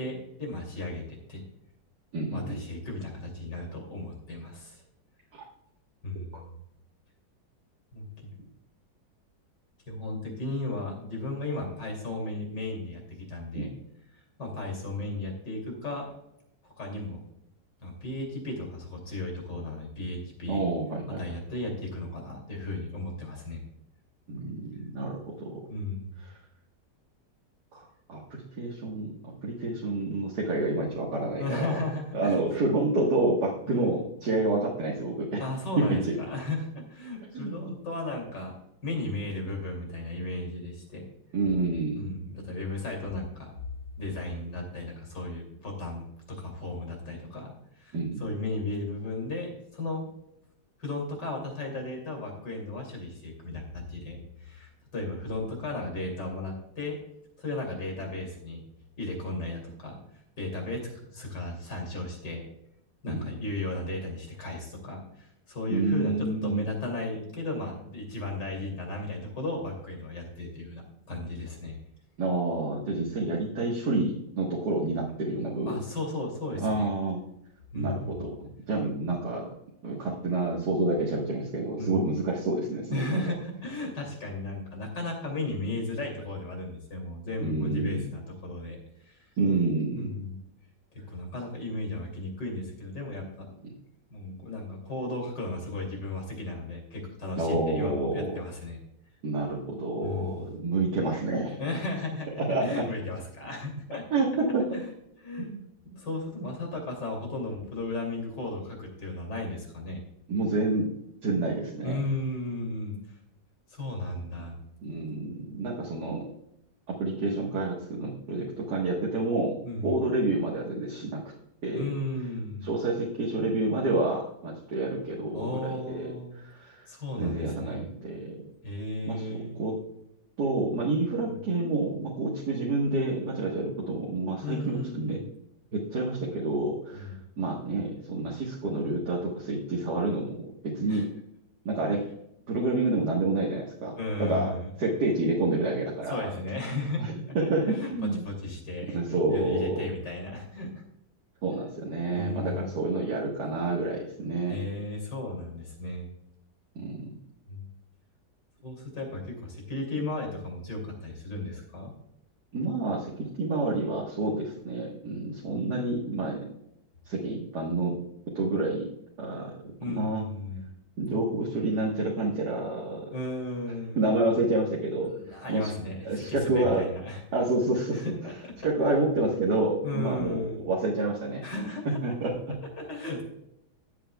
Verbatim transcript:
でまあ仕上げてって渡していくみたいな形になると思ってます。うん、基本的には自分が今 Python をメインでやってきたんで、まあ、Python をメインでやっていくか、他にも ピーエイチピー とかそこ強いところなので ピーエイチピー またやってやっていくのかなというふうに思ってますね。うん、なるほど。うん、アプリケーション、アプリケーションの世界がいまいちわからないからあのフロントとバックの違いが分かってないです、僕。あ、そうなんですか。フロントはなんか目に見える部分みたいなイメージでして、うん、うん、例えばウェブサイトなんかデザインだったりとか、そういうボタンとかフォームだったりとか、うん、そういう目に見える部分で、そのフロントから渡されたデータをバックエンドは処理していくみたいな形で、例えばフロントからなんかデータをもらって、それをなんかデータベースに入れ込んだりだとか、データベースから参照してなんか有用なデータにして返すとか、そういうふうなちょっと目立たないけど、まあ一番大事だなみたいなところをバックエンドはやっているというふうな感じですね。ああ、で実際やりたい処理のところになってるような部分。あ、そうそうそうですね。あ、なるほど。じゃあなんか勝手な想像だけしゃべっちゃうんですけど、すごく難しそうですね。確かになんかなかなか目に見えづらいところではあるんですね。もう全部文字ベースなところで、うん、うん、結構なかなかイメージは湧きにくいんですけど、でもやっぱもうなんかコードを書くのがすごい自分は好きなので、結構楽しんで今もやってますね。なるほど、向いてますね。向いてますか。そうすると正隆さんはほとんどプログラミングコードを書くっていうのはないですかね。もう全然ないですね。うーん、そうなんだ。うん、なんかそのアプリケーション開発のプロジェクト管理やってても、うん、コードレビューまでは全然しなくて、うん、詳細設計書レビューまではまあちょっとやるけどぐらいで、そうなんですね。全然やらないので、えー、まあそことまあインフラ系もまあ構築自分でガチャガチャやることもまあ最近はちょっとね、うん減っちゃいましたけど、まあね、そんなシスコのルーターとかスイッチ触るのも別に、なんかあれ、プログラミングでもなんでもないじゃないですか。ただ、設定値入れ込んでるだけだから。そうですね。ポチポチして、そう入れてみたいな。そうなんですよね。まあだからそういうのやるかなぐらいですね。えー、そうなんですね。うん。そうするとやっぱ結構セキュリティ周りとかも強かったりするんですか？まあ、セキュリティ周りはそうですね、うん、そんなに、まあ、世間一般のことぐらいかな、うん、情報処理なんちゃらかんちゃら、うん、名前忘れちゃいましたけど、ありますね、資格は、あ、そうそうそう、資格は持ってますけど、うん、まあ、もう忘れちゃいましたね。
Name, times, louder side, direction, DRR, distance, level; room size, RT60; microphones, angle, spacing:
voice 1, 0.0-1.4 2.3-4.8 6.0-6.5 7.9-8.3 9.9-13.7 14.1-16.1 16.6-17.2 17.8-20.6 21.1-23.6 25.7-26.2 31.4-32.4 33.7-33.9 35.4-38.6 38.8-41.1 41.9-43.5 44.0-50.1 50.8-57.0 57.4-58.6 59.0-60.0 60.4-62.4 63.0-71.8 75.7-76.9 77.7-78.2 81.8-82.1 82.9-88.8 89.1-89.3 89.9-90.4 90.9-93.5 94.1-98.8 100.0-100.6 101.6-104.0 104.7-104.9 105.2-105.5 105.8-110.0 111.8-113.2 113.7-114.6 119.6-120.0 121.7-122.7 125.3-126.4 126.9-127.9 128.6-129.9 131.2-131.3 134.4-135.2 136.9-137.2 140.9-141.0 144.0-144.7 146.1-147.9 148.2-150.8 152.1-152.8 154.5-156.1 157.5-157.7 158.6-161.9 169.8-170.7 173.1-174.0 175.0-177.2 177.9-178.5 178.9-179.0 179.8-180.6 181.4-182.0 182.8-183.2, left 2 dB, 65° left, 1 dB, 3.5 m, -35 dB
voice 2, 2.1-2.6 5.3-5.4 6.3-6.4 13.5-13.7 20.5-21.2 24.3-25.6 27.7-31.7 32.1-35.4 35.8-36.1 37.3-37.7 41.3-42.1 47.9-48.2 63.1-63.3 65.7-66.7 72.2-75.8 76.6-77.2 77.8-79.5 79.8-83.2 87.4-88.0 89.4-90.1 97.4-98.4 99.2-101.6 102.4-102.8 104.1-104.8 105.5-105.6 110.3-110.9 111.2-111.9 114.8-116.3 116.9-119.6 119.8-121.2 121.6-121.9 122.6-126.8 127.2-128.4 129.1-129.3 129.6-129.8 130.4-135.2 135.7-141.1 141.7-142.0 142.5-144.5 144.8-146.3 147.0-148.2 148.9-149.9 151.4-154.6 156.8-157.1 162.5-166.4 167.1-167.9 168.4-168.9 169.2-170.3 171.0-173.1 174.0-175.7 176.0-176.9 177.3-178.0 178.6-181.4 181.9-182.6, right 2 dB, 65° right, -3 dB, 2.0 m, -28 dB
14.5 x 8.6 x 2.3 m, 0.80 s
omnidirectional pair, 2.0 m